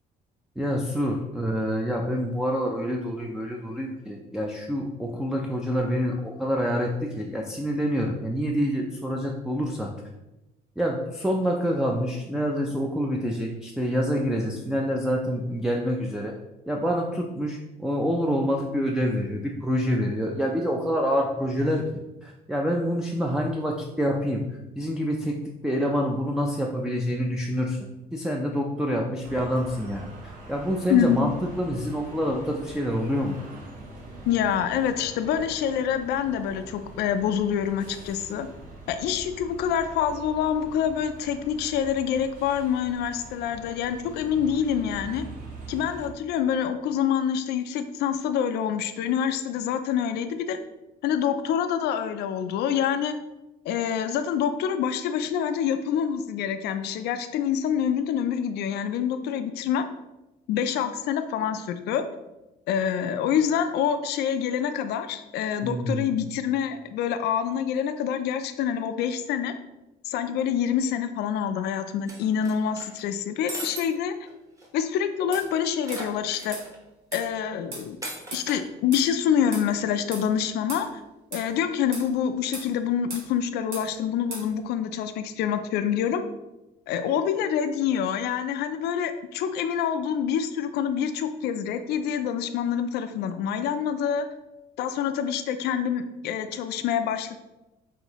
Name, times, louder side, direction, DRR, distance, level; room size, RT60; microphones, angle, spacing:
voice 1, 0.6-9.9 10.8-16.3 16.7-21.9 22.2-25.4 25.6-27.8 28.1-33.4 65.6-66.2, equal, 5° right, 0 dB, 0.4 m, -27 dB
sound 1, 29.2-46.1, right 2 dB, 55° right, 1.1 m, -44 dB
voice 2, 30.9-31.3 34.3-38.5 38.9-45.2 45.7-50.6 51.0-53.2 53.6-59.9 60.5-62.0 62.7-69.5 70.0-74.1 74.7-76.6 77.1-78.0 78.3-80.9 81.3-86.2 86.9-94.3 94.8-97.4, left 8 dB, 75° left, 9 dB, 0.4 m, -26 dB
sound 2, 72.1-73.0 73.5-73.8 74.3-74.4 74.6-74.7 75.8-76.8 78.0-78.6, right 1 dB, 20° right, 1.0 m, -37 dB
sound 3, 75.3-75.5 75.9-76.1 76.5-76.7 77.1-77.3 77.7-77.9 78.3-78.5 78.9-79.1 79.5-79.7 80.1-80.3 80.7-80.9 81.3-81.5 81.9-82.1 82.5-82.7 83.1-83.3 83.7-83.9 84.3-84.5, right 2 dB, 85° right, 1.3 m, -37 dB
5.6 x 2.6 x 3.0 m, 0.98 s
cardioid pair, 110°, 17 cm